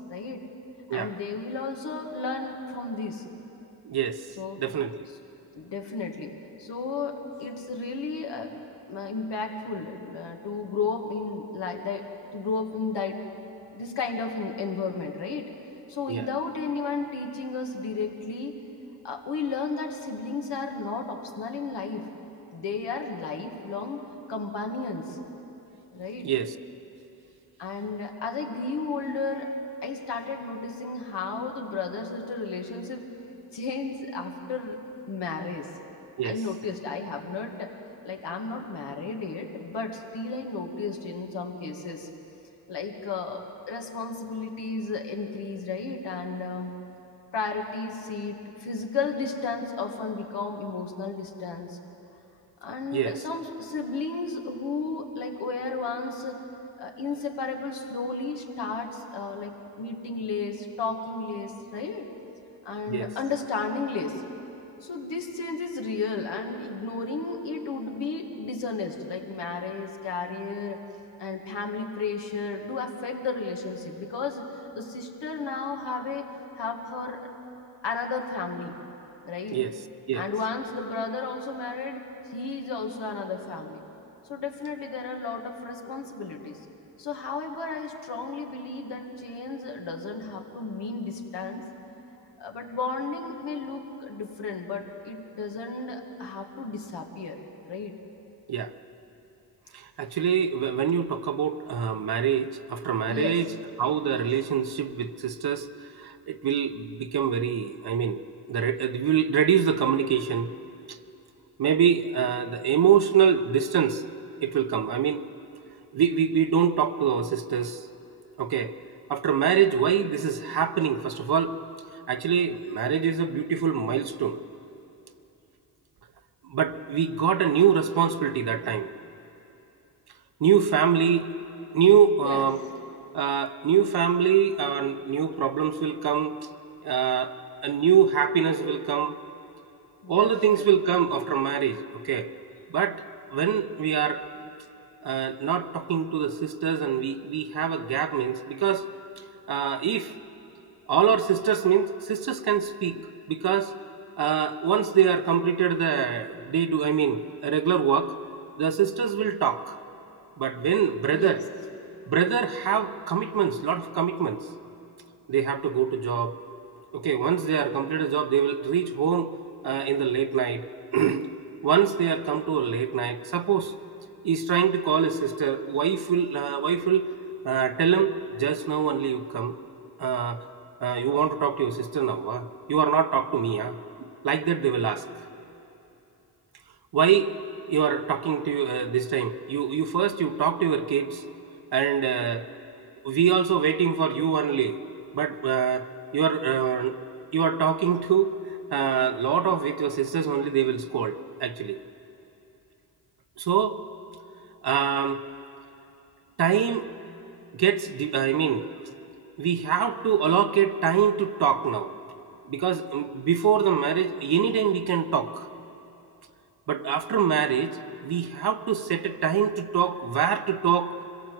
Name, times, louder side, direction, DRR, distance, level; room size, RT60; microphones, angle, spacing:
voice 1, 0.1-0.4 0.9-3.2 4.4-4.6 5.5-6.3 6.6-8.6 8.9-13.2 13.7-15.5 15.9-18.5 19.0-22.1 22.5-24.0 24.3-25.2 25.9-26.3 27.6-29.5 29.8-33.0 33.5-34.8 35.1-35.7 36.2-37.7 38.0-42.1 42.7-46.7 47.3-51.8 52.6-56.4 56.8-62.1 62.6-64.2 64.8-70.8 71.2-74.4 74.7-76.2 76.5-77.2 77.8-78.7 79.2-79.6 80.1-83.8 84.3-86.6 87.0-91.6 92.4-97.4 97.6-97.9 103.1-103.4 104.0-104.3 132.2-132.5 140.0-140.7 161.1-161.4, left 4 dB, 80° left, 2 dB, 2.1 m, -33 dB
voice 2, 3.8-4.2 4.6-4.9 16.1-16.3 26.2-26.5 36.2-36.4 52.9-53.2 62.9-63.1 79.5-79.7 80.1-80.3 98.5-98.7 99.7-103.5 103.8-105.7 106.0-108.2 108.5-110.5 110.9-111.0 111.6-114.0 114.4-115.2 115.9-117.8 118.4-118.7 119.1-121.5 122.1-124.4 126.4-128.9 130.4-131.3 131.7-132.6 133.1-136.4 136.8-137.3 137.6-139.2 140.1-141.8 142.0-142.3 142.7-143.0 143.3-144.2 145.0-148.9 149.5-150.1 150.9-153.0 153.3-153.7 154.2-158.1 158.6-159.8 160.4-161.4 162.1-164.4 165.3-166.3 166.9-169.3 169.6-170.7 170.9-171.3 171.6-173.7 174.2-177.1 177.4-179.6 180.0-180.4 180.8-185.0 186.9-187.3 187.7-191.2 191.7-192.5 193.0-194.8 195.1-197.0 197.3-198.3 198.7-201.8 203.4-203.8 204.6-205.2 206.4-206.9 207.5-208.7 209.4-211.9 212.5-215.5 216.7-217.8 218.0-220.9, right 8 dB, 65° right, 9 dB, 0.9 m, -24 dB
25.5 x 17.0 x 7.8 m, 2.9 s
cardioid pair, 65°, 41 cm